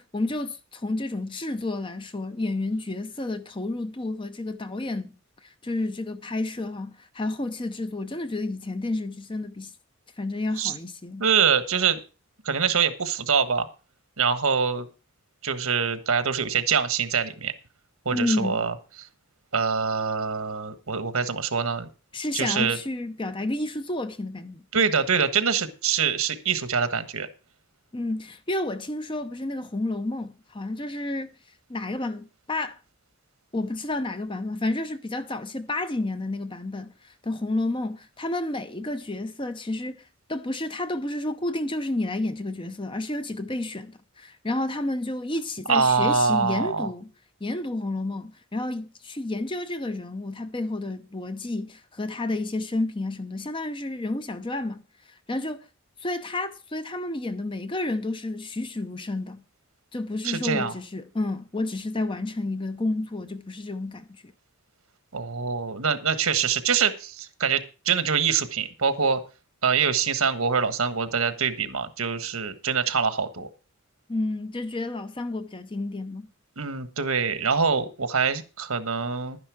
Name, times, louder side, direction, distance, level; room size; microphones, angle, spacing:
voice 1, 0.0-5.1 5.6-9.7 10.2-11.2 18.1-18.6 22.1-24.6 27.9-31.3 31.7-32.8 33.5-40.0 40.3-47.1 47.4-54.8 55.3-55.6 56.0-59.4 59.9-64.3 74.1-76.3, left 2 dB, 20° left, 0.7 m, -30 dB
voice 2, 11.2-12.0 12.4-13.7 14.2-14.9 15.4-17.5 18.0-18.7 19.5-21.9 22.3-22.8 24.7-27.3 45.7-46.9 60.2-60.7 65.1-69.2 69.6-73.5 76.6-79.4, right 6 dB, 80° right, 1.4 m, -24 dB
11.5 x 10.0 x 4.8 m
head